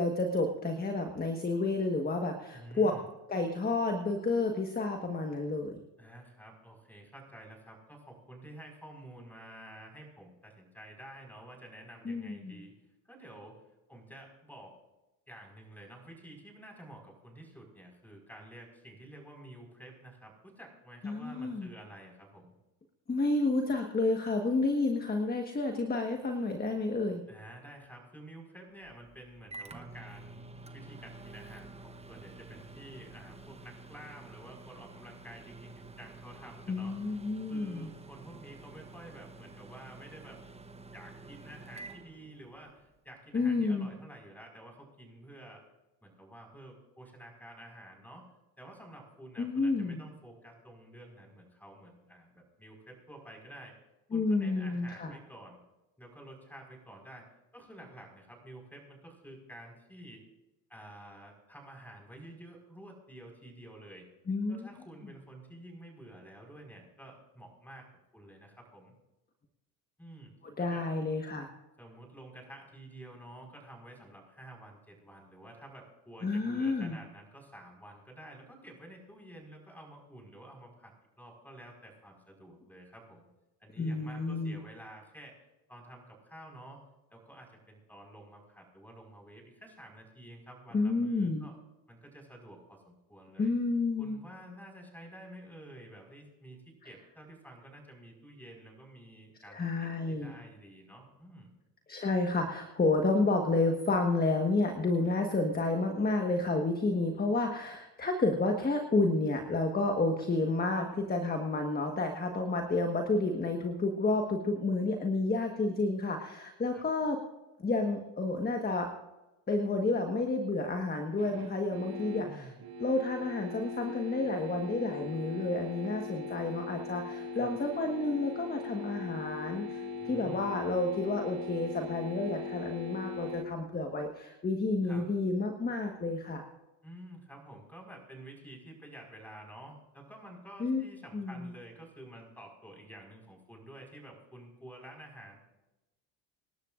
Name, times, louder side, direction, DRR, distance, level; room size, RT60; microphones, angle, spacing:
voice 1, 0.0-3.0 3.3-5.8 12.0-12.6 21.0-21.7 23.1-27.2 36.7-37.9 43.3-43.9 49.4-50.0 54.1-55.1 64.3-64.7 70.4-71.5 76.2-77.0 83.8-84.6 90.7-91.5 93.4-94.2 99.5-100.4 101.9-117.2 117.6-118.9 119.5-122.4 122.8-136.4 140.6-140.8 141.1-141.5, left 3 dB, 20° left, 4 dB, 1.4 m, -30 dB
voice 2, 2.5-3.1 6.0-12.7 13.1-13.6 13.9-14.7 15.3-22.5 27.3-30.5 30.7-36.9 37.5-40.4 40.9-45.6 46.0-48.2 48.6-53.7 54.1-55.6 56.0-57.2 57.5-60.2 60.7-64.1 64.5-67.9 68.1-68.9 70.0-70.3 70.6-70.8 71.8-80.9 81.2-83.3 83.6-85.3 85.7-86.8 87.1-91.5 91.9-93.5 94.0-101.5 116.7-116.8 122.2-122.6 127.3-127.5 129.9-130.6 134.8-135.1 136.8-145.4, right 1 dB, 5° left, 1 dB, 5.0 m, -50 dB
Microwave oven, 28.8-42.9, right 2 dB, 15° right, 1.0 m, -50 dB
sound 1, 121.2-133.4, left 4 dB, 55° right, 1.9 m, -40 dB
26.5 x 11.5 x 2.5 m, 1.0 s
supercardioid pair, 95°, 46 cm